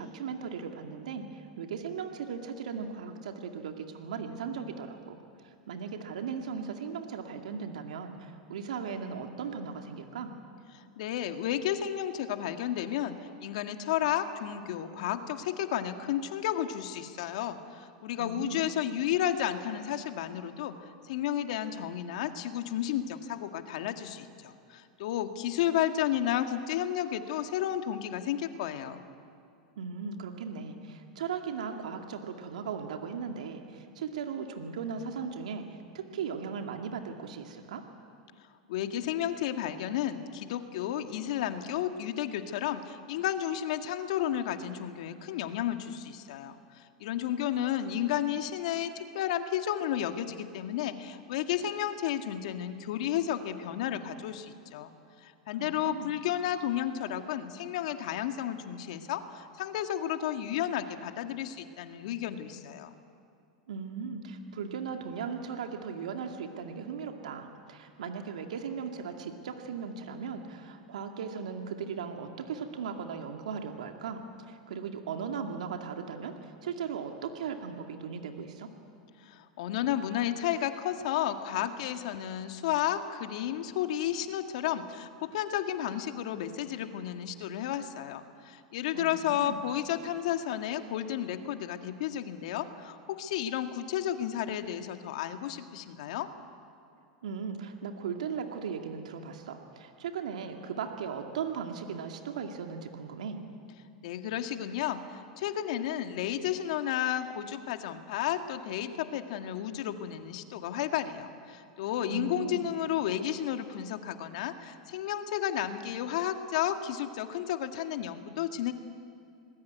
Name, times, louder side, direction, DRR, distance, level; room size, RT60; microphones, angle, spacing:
voice 1, 0.0-10.3 18.2-18.6 29.8-35.6 35.9-37.8 55.6-56.1 63.7-78.7 88.9-89.6 97.2-103.4 112.1-112.7, right 6 dB, 80° right, 4 dB, 2.1 m, -38 dB
voice 2, 11.0-13.2 13.4-20.7 21.0-29.1 38.7-54.9 55.2-62.9 79.2-96.3 104.0-118.7, left 11 dB, 70° left, 7 dB, 1.9 m, -32 dB
26.5 x 20.5 x 9.5 m, 2.5 s
hypercardioid pair, 110°, 4 cm